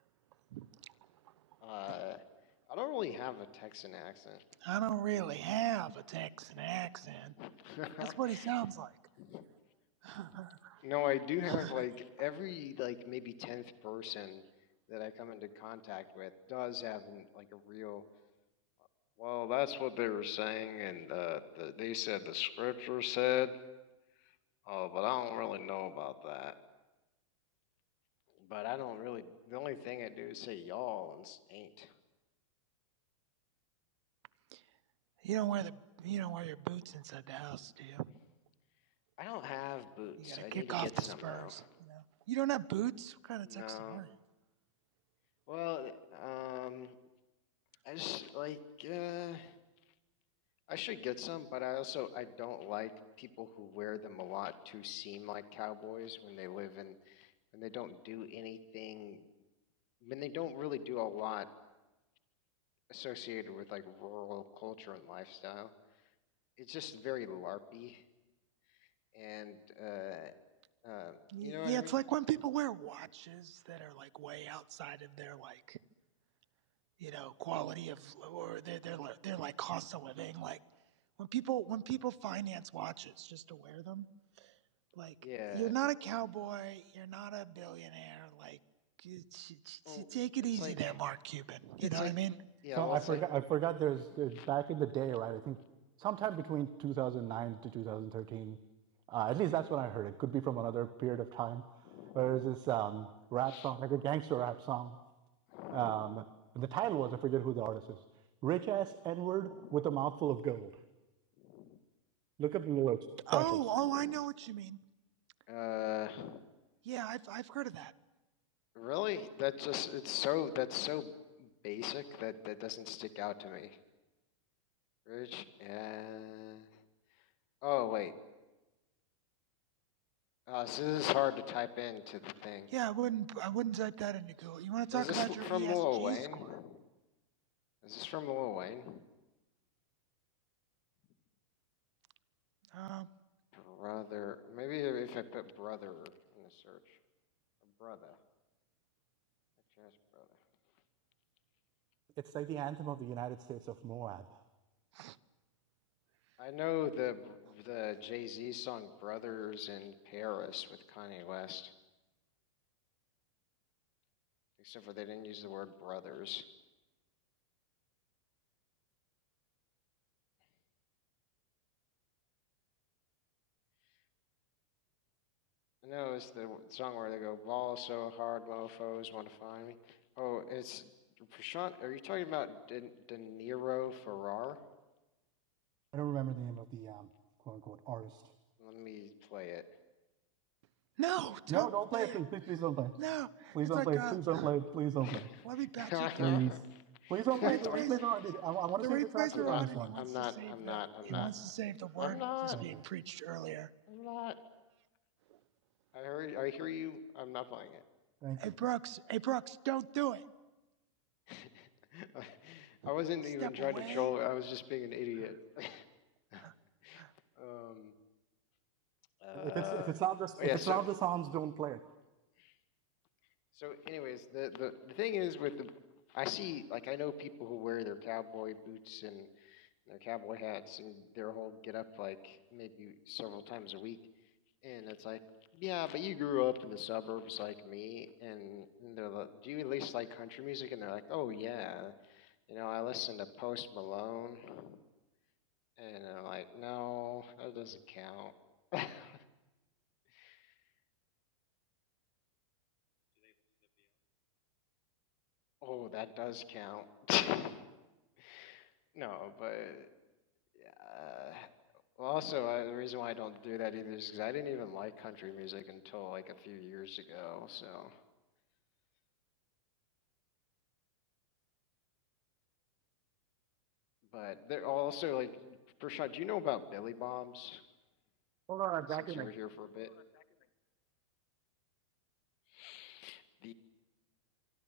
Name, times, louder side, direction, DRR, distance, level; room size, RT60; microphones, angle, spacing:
voice 1, 1.6-2.2 2.7-4.4 7.4-8.5 9.3-9.4 10.8-14.4 14.9-18.0 19.2-23.5 24.2-24.3 24.7-26.5 28.4-31.9 39.2-41.6 43.4-44.0 45.5-47.0 47.8-49.6 50.7-52.9 53.2-59.3 60.0-61.5 62.9-65.7 66.6-68.0 69.1-70.3 70.8-71.9 85.2-85.7 89.9-90.1 90.5-90.9 91.8-92.1 92.6-93.2 94.4-94.5 101.9-102.3 103.5-103.7 105.5-106.1 109.4-109.7 111.4-111.8 113.8-114.1 115.5-116.4 118.8-121.1 121.4-123.8 125.1-126.8 127.6-128.1 130.5-132.7 134.9-136.8 137.8-139.1 143.5-147.0 147.6-148.2 149.8-150.3 156.4-161.7 164.6-166.4 175.8-180.9 181.3-184.6 188.6-189.6 195.0-195.4 195.8-196.6 197.0-198.2 199.3-199.6 199.9-201.3 202.0-202.6 203.9-204.4 205.9-207.8 211.3-215.8 216.3-216.5 216.8-217.0 217.4-217.9 219.2-219.9 220.4-220.8 222.4-222.5 223.5-225.7 226.1-234.0 234.6-235.2 235.5-244.8 245.8-248.3 248.7-249.2 250.1-250.5 255.6-257.6 258.2-258.7 258.9-259.9 260.6-261.5 262.0-268.0 274.1-277.6 278.9-280.2 282.5-283.5, left 14 dB, 40° left, 13 dB, 2.1 m, -40 dB
voice 2, 4.6-7.3 8.2-8.9 10.0-10.8 11.5-11.7 34.5-34.6 35.2-38.1 40.2-44.1 71.3-75.8 77.0-80.6 81.2-84.1 84.4-84.5 84.9-85.1 85.5-88.6 89.0-92.3 113.3-114.8 116.8-117.9 132.7-136.2 142.7-143.1 154.9-155.2 191.0-192.2 193.0-194.5 195.4-196.4 197.3-197.9 198.8-203.7 205.3-205.4 208.4-210.2 213.4-214.1 216.3-216.5 216.9-217.1, right 14 dB, 60° right, 20 dB, 1.1 m, -38 dB
voice 3, 92.8-95.6 96.0-98.6 99.1-101.6 102.1-105.0 105.7-106.2 106.5-108.0 108.4-110.7 112.4-113.1 113.3-113.4 152.2-154.2 185.9-187.1 187.5-188.2 191.5-192.9 193.5-195.3 196.2-196.5 197.1-199.9 201.1-201.3 202.5-202.6 208.2-208.4 219.3-220.4 220.7-221.8 278.5-279.3, right 12 dB, 25° right, 14 dB, 1.1 m, -35 dB
25.5 x 24.5 x 9.4 m, 1.0 s
supercardioid pair, 160°, 16 cm